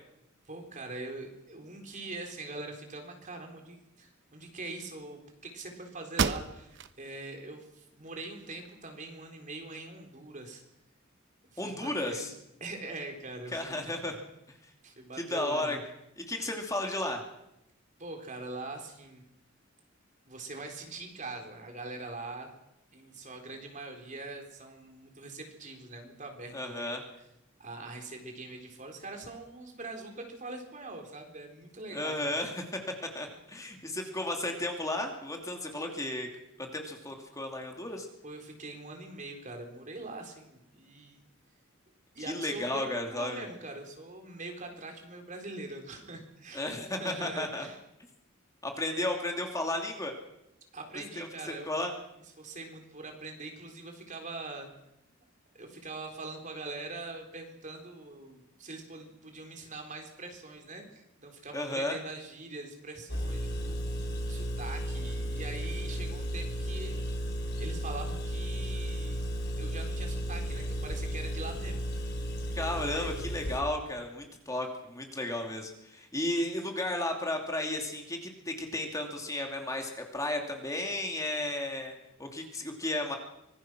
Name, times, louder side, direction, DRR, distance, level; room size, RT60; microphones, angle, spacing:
voice 1, 0.5-10.6 11.5-12.3 12.6-13.9 14.8-15.8 18.0-19.2 20.3-22.5 22.9-27.0 27.6-32.3 38.2-41.2 42.1-47.8 50.7-51.7 52.4-54.7 55.5-63.9 64.2-67.0 67.5-69.2 69.5-72.2 72.9-73.2, right 2 dB, 40° right, 3 dB, 3.9 m, -43 dB
sound 1, 5.6-5.7 6.1-7.0 7.4-7.5 8.1-9.0, right 5 dB, 60° right, 0.9 m, -33 dB
voice 2, 11.6-12.3 13.5-14.1 15.2-15.8 16.2-17.2 26.5-27.0 31.9-32.6 33.1-36.3 36.6-38.1 42.2-43.4 46.5-47.7 48.6-50.1 51.1-51.9 61.5-62.0 72.5-83.2, left 1 dB, 15° left, 2 dB, 2.7 m, -34 dB
Engine, 63.1-73.6, equal, 60° left, 4.7 m, -34 dB
25.0 x 20.0 x 6.2 m, 0.86 s
head